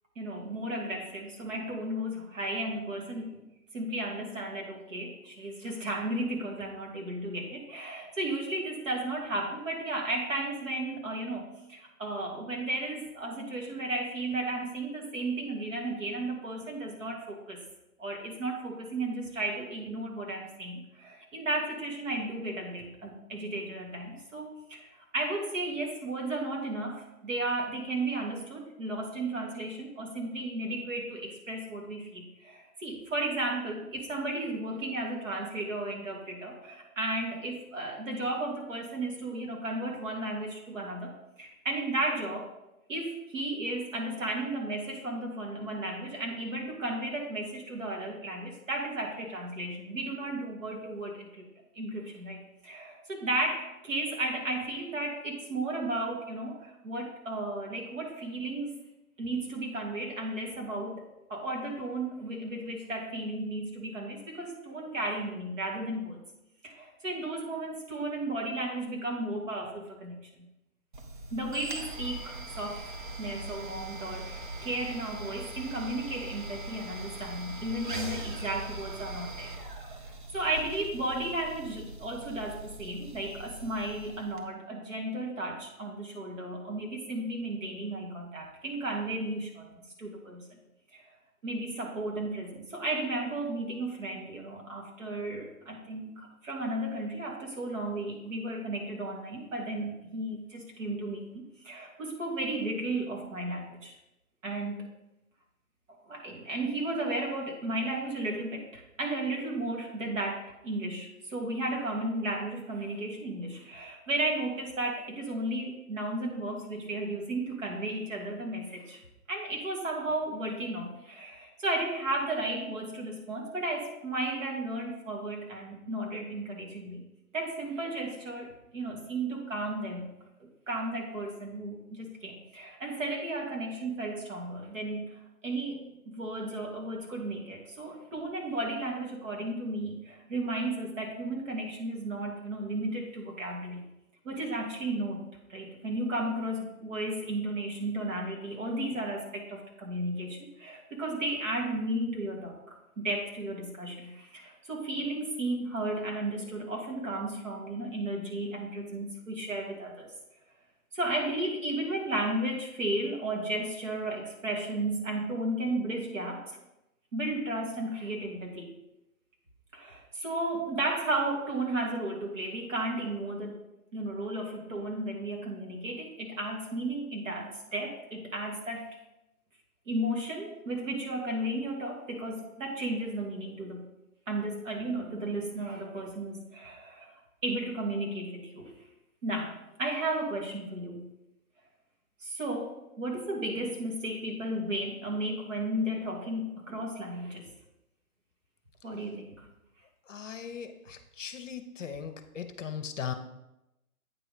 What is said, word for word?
you know, more aggressive. So my tone goes high, and the person simply understand that okay, she is just angry because I'm not able to get it. So usually this does not happen, but yeah, at times when uh, you know, uh, when there is a situation where I feel that I'm saying the same thing again and again, and the person does not focus or is not focusing and just try to ignore what I'm saying. In that situation, I do get a bit uh, agitated at times. So I would say yes, words are not enough. They are they can be understood, lost in translation, or simply inadequate to express what we feel. See, for example, if somebody is working as a translator or interpreter, and if uh, the job of the person is to you know convert one language to another, and in that job, if he is understanding the message from the one, one language and able to convey that message to the other language, that is actually translation. We do not do word to word encryption, right? So that case, I, I feel that it's more about you know what uh, like what feelings needs to be conveyed, and less about uh, or the tone with, with which that feeling needs to be conveyed, because tone carry meaning rather than words. So in those moments, tone and body language become more powerful for connection. The way we speak, softness or warmth or care in our voice can communicate empathy and understanding, even when the exact words are not there. So I believe body language also does the same, like a smile, a nod, a gentle touch on the shoulder, or maybe simply maintaining eye contact can convey reassurance to the person, maybe support and presence. So I remember meeting a friend, you know, after I think from another country. After so long, we, we were connected online, but then he just came to meet me, who spoke very little of my language, and and he was aware about my language a little bit and a little more than that English. So we had a common language of communication, English, where I noticed that it is only nouns and verbs which we are using to convey each other the message, and it was somehow working out. So I didn't have the right words to respond, but I smiled and leaned forward and nodded encouragingly. That simple gesture, you know, seemed to calm them, calm that person who just came. And suddenly our connection felt stronger than any words or or words could make it. So tone and body language, according to me, reminds us that human connection is not, you know, limited to vocabulary, which is actually not right. When you come across voice, intonation, tonality, all these are aspects of communication, because they add meaning to your talk, depth to your discussion. So feeling seen, heard, and understood often comes from you know energy and presence we share with others. So I believe even when language fail, or gesture or expressions and tone can bridge gaps, build trust and create empathy. So that's how tone has a role to play. We can't ignore the you know role of a tone when we are communicating. It adds meaning, it adds depth, it adds that emotion with which you are conveying your talk, because that changes the meaning to the under, uh, you know to the listener or the person who's able to communicate with you. Now, I have a question for you. So, what is the biggest mistake people wa- uh, make when they're talking across languages? What do you think? I actually think it comes down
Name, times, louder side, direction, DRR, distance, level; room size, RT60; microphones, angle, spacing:
voice 1, 0.2-3.4 3.7-17.6 18.0-41.1 41.4-42.5 42.9-51.5 51.8-58.8 59.2-61.0 61.3-66.2 66.6-70.4 71.3-79.5 79.8-90.4 90.9-91.0 91.4-104.0 104.4-104.9 106.1-119.0 119.3-127.0 127.3-130.1 130.4-143.8 144.2-145.2 145.5-160.1 160.9-166.4 167.1-168.7 169.7-173.6 173.9-178.9 179.9-183.8 184.3-187.1 187.4-188.7 189.2-191.0 192.2-197.5 198.8-199.5, right 1 dB, 55° right, -1 dB, 2.2 m, -34 dB
sound 1, 70.9-84.4, right 2 dB, 35° right, 0.6 m, -41 dB
voice 2, 200.1-203.1, left 7 dB, 55° left, 8 dB, 0.8 m, -38 dB
8.8 x 4.0 x 5.0 m, 0.92 s
hypercardioid pair, 155°, 44 cm